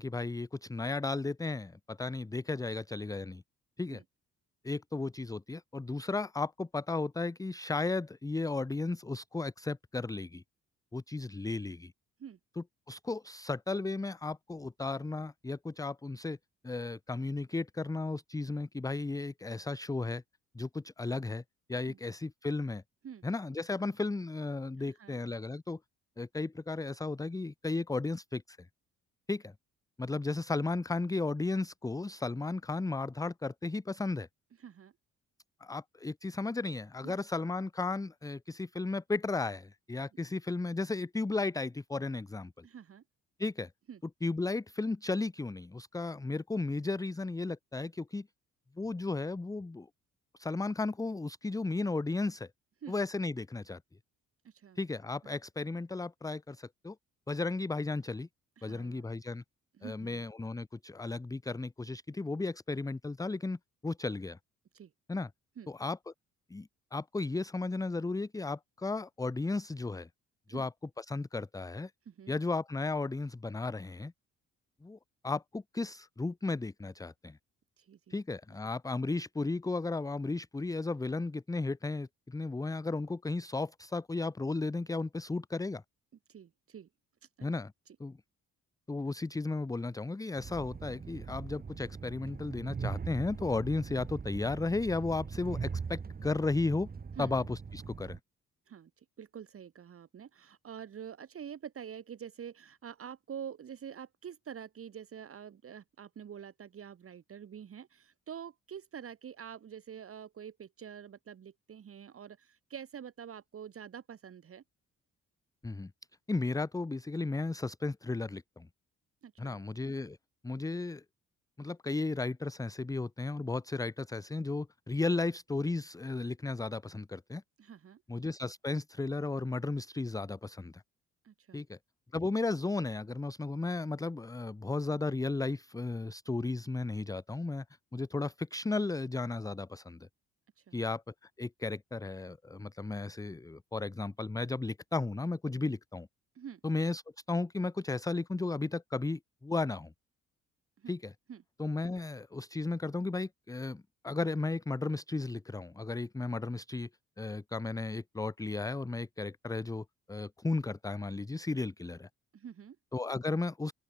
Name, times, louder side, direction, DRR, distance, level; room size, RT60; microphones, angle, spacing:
voice 1, 0.0-3.4 3.8-4.0 4.6-10.4 10.9-11.9 12.6-16.4 16.6-20.2 20.5-21.4 21.7-22.8 23.2-25.8 26.2-28.7 29.3-29.5 30.0-34.3 35.6-42.6 43.4-43.7 44.2-48.3 48.8-49.9 50.3-52.5 52.9-53.8 54.7-57.0 57.3-58.3 58.6-59.4 59.8-63.6 63.8-64.4 65.1-65.3 65.7-66.1 66.5-70.1 70.5-70.7 71.0-71.9 72.3-74.1 74.8-75.0 75.2-77.4 78.1-85.8 87.4-87.7 88.0-88.2 88.9-96.9 97.2-98.2 115.6-115.9 116.3-118.7 119.4-120.2 120.4-121.0 121.6-127.4 128.1-130.8 131.5-131.8 132.1-137.6 137.9-140.1 140.7-141.0 141.4-146.1 146.6-147.0 147.3-149.9 150.9-151.1 151.6-156.9 157.2-162.1 162.9-163.7, left 3 dB, 10° left, 0.7 m, -34 dB
voice 2, 24.8-25.2 34.6-34.9 37.0-37.2 42.6-43.0 43.9-44.0 52.8-52.9 54.4-54.8 58.6-59.1 59.8-60.2 64.7-64.9 65.6-65.7 70.5-70.7 72.0-72.4 77.8-78.1 86.3-86.9 87.2-87.5 87.9-88.0 97.2-97.4 98.7-114.6 119.2-119.6 127.6-128.0 131.2-131.6 140.6-140.8 146.3-146.6 150.8-151.0 151.3-151.4 162.3-162.8, right 8 dB, 45° right, 1.7 m, -47 dB
Train, 90.4-98.2, right 5 dB, 30° right, 1.6 m, -41 dB
open air
cardioid pair, 90°, 30 cm